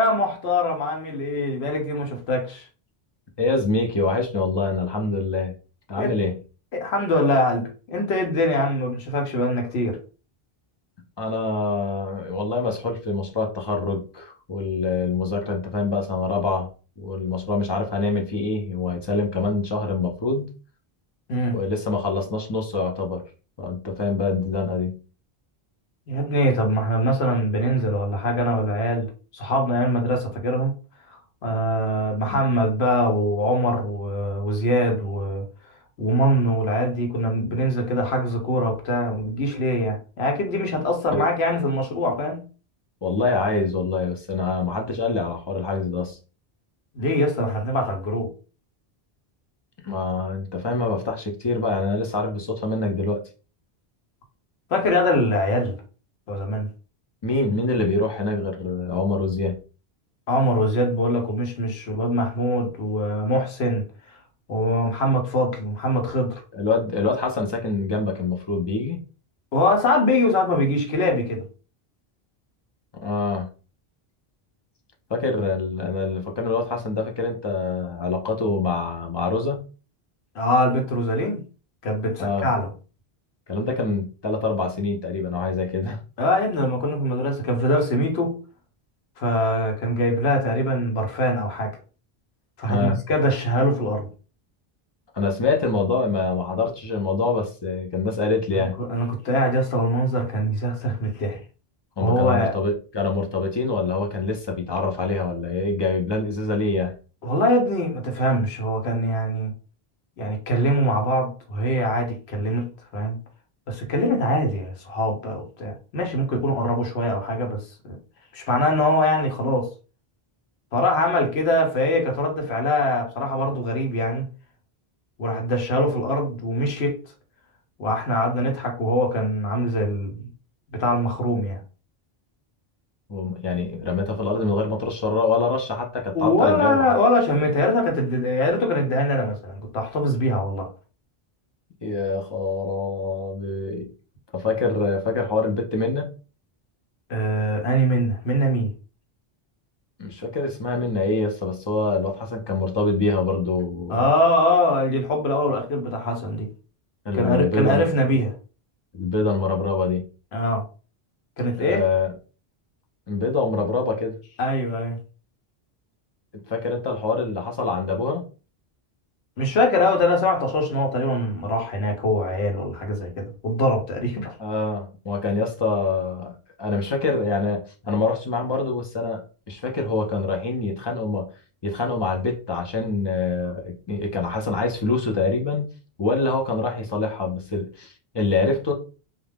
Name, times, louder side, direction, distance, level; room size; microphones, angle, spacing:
voice 1, 0.0-2.6 6.0-6.1 6.7-10.0 21.3-21.6 26.1-30.7 31.4-35.4 36.0-42.4 46.9-48.3 54.7-55.8 56.3-56.7 60.3-63.8 64.5-66.4 69.5-71.4 80.3-81.4 81.8-82.7 86.2-88.4 89.2-91.8 92.6-94.1 98.5-101.4 102.0-102.5 107.2-109.5 110.2-113.2 113.7-118.0 118.3-119.7 120.7-124.3 125.2-127.0 127.8-130.2 130.7-131.6 136.1-140.7 147.1-148.7 153.9-156.5 157.1-158.3 160.3-160.7 161.4-161.8 164.4-165.0 169.4-174.3, left 1 dB, 85° left, 1.0 m, -23 dB
voice 2, 3.4-5.5 5.9-6.3 11.2-16.7 17.0-20.5 21.5-23.2 23.6-25.0 32.3-32.4 41.1-41.3 43.0-46.2 49.8-53.2 57.2-59.6 66.5-69.0 73.0-73.5 75.1-79.6 82.2-82.5 83.5-86.0 92.7-93.0 95.1-98.8 102.0-106.9 133.1-136.9 141.8-143.9 144.3-146.1 150.0-154.1 157.0-157.9 158.9-160.1 161.6-162.1 163.1-164.1 166.5-168.2 174.4-176.3 176.6-181.3 181.6-185.6 186.0-188.7, left 4 dB, 45° left, 0.3 m, -25 dB
2.3 x 2.1 x 3.3 m
omnidirectional pair, 1.0 m